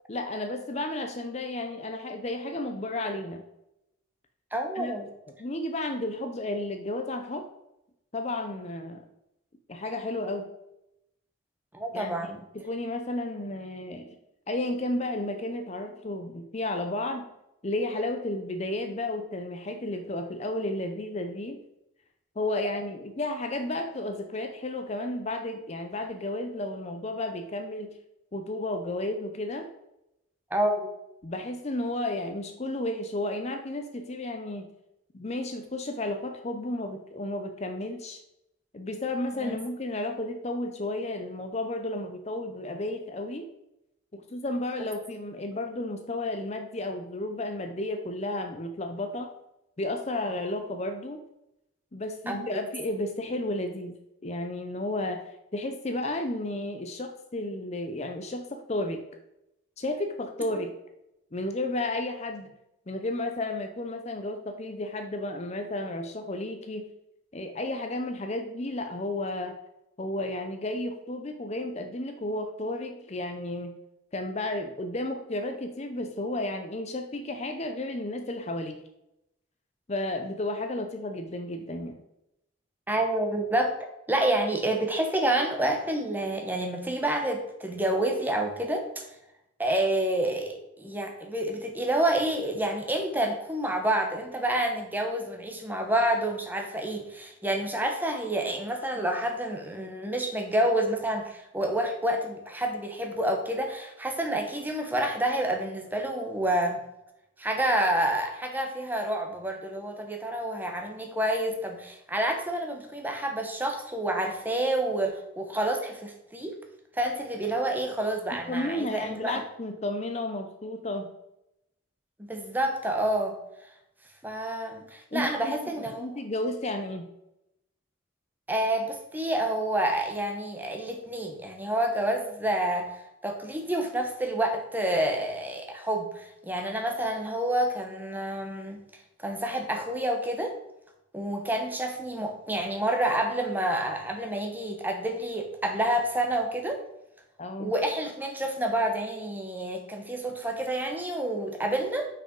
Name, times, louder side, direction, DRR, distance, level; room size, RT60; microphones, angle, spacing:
voice 1, 0.1-3.4 4.8-4.9 5.4-7.5 8.1-9.0 9.7-10.5 11.9-12.1 12.6-14.1 14.5-17.2 17.6-21.6 22.4-27.9 28.3-29.7 31.2-34.7 35.1-38.2 38.7-43.5 44.1-49.3 49.8-51.2 51.9-54.0 54.2-55.2 55.5-59.0 59.8-60.7 61.3-62.5 62.9-66.9 67.3-69.6 70.0-73.8 74.1-78.8 79.9-82.0 118.5-121.1 125.1-125.7 126.0-127.1 147.4-147.7, left 1 dB, 35° left, 6 dB, 0.6 m, -32 dB
voice 2, 4.5-5.1 11.7-12.4 30.5-30.9 39.4-39.6 52.3-52.6 82.9-83.7 84.1-89.1 89.6-106.8 107.4-116.6 116.9-119.4 122.2-123.4 124.2-126.2 128.5-132.9 133.2-138.8 139.2-140.5 141.1-146.8 147.6-152.1, right 1 dB, 10° right, 3 dB, 0.9 m, -28 dB
6.0 x 4.8 x 5.1 m, 0.85 s
head